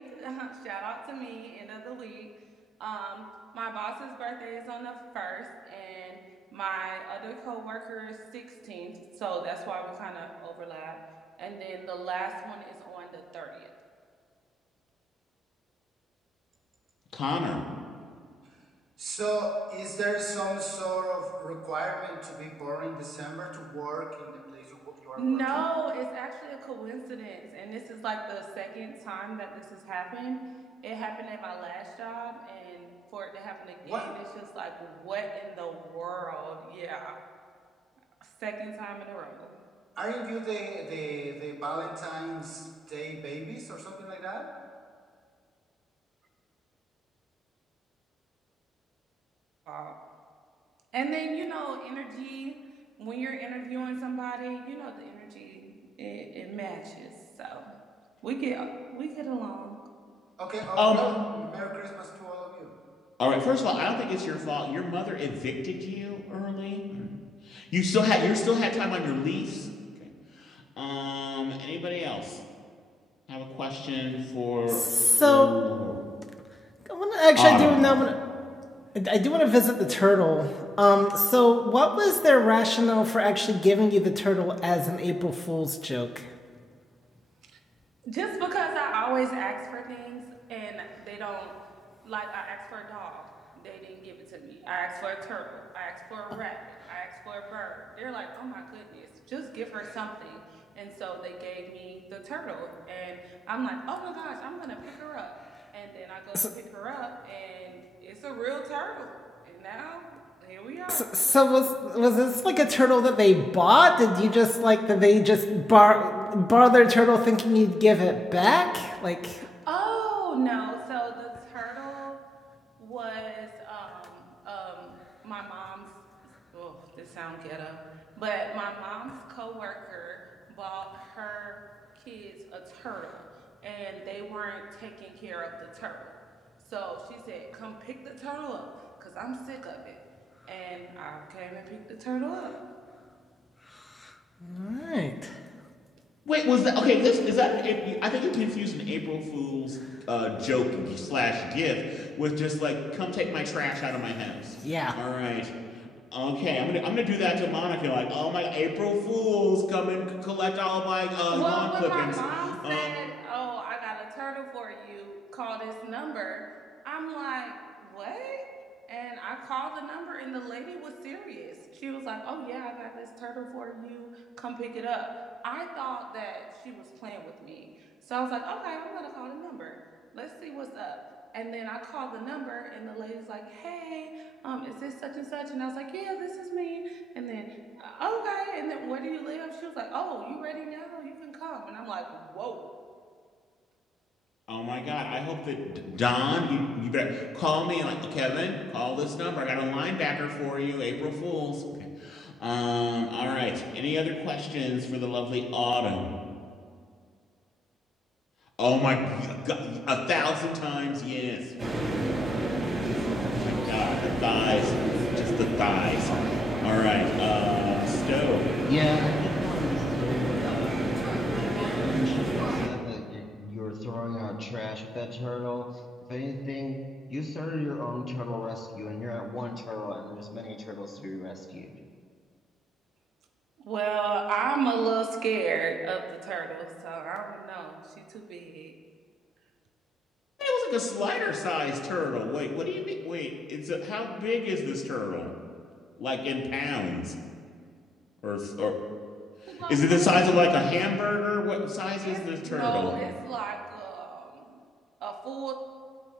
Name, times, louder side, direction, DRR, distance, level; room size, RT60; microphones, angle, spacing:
voice 1, 0.0-2.3 2.8-3.3 3.5-6.2 6.5-11.0 11.4-13.7 25.2-30.4 30.8-37.2 38.2-39.6 49.7-49.9 50.9-52.6 53.0-57.1 57.4-57.7 58.2-59.8 88.0-90.2 90.5-91.5 92.0-93.2 93.6-100.4 100.8-105.3 105.7-109.1 109.4-111.0 119.2-122.2 122.8-125.9 126.5-127.8 128.2-130.2 130.5-131.6 132.1-133.2 133.6-136.2 136.7-138.7 139.0-140.0 140.5-142.5 161.3-166.4 166.8-168.4 168.9-175.1 175.4-179.8 180.1-181.0 181.3-187.5 187.8-192.7 233.6-238.7 249.5-250.3 252.0-254.6 255.0-255.5, right 5 dB, 80° right, 4 dB, 0.6 m, -36 dB
voice 2, 17.1-17.6 60.8-61.0 63.2-67.1 67.5-69.7 70.0-70.1 70.4-72.4 73.3-74.8 75.2-75.9 77.4-77.8 146.3-149.8 150.1-155.5 156.1-162.1 162.6-162.9 194.5-206.1 208.6-211.4 213.3-216.1 216.6-218.4 240.4-245.3 246.0-247.1 248.2-248.7 249.7-252.9, left 3 dB, 70° left, 3 dB, 0.8 m, -28 dB
voice 3, 19.0-25.7 33.8-34.1 40.0-44.5 60.4-62.7, right 2 dB, 60° right, -1 dB, 1.3 m, -35 dB
voice 4, 74.7-75.6 76.9-78.1 78.9-86.3 96.3-96.4 106.3-106.5 110.9-119.5 144.0-144.1 144.4-145.4 154.6-155.0, left 2 dB, 20° left, 7 dB, 0.4 m, -22 dB
Crowd Medium Tradeshow Large Venue, 211.6-222.7, right 1 dB, 25° right, 1.0 m, -29 dB
voice 5, 218.7-221.0 221.8-225.6 226.1-226.8 227.1-231.7, left 2 dB, 40° left, 3 dB, 0.8 m, -33 dB
11.0 x 4.2 x 2.4 m, 2.1 s
cardioid pair, 90°, 0 cm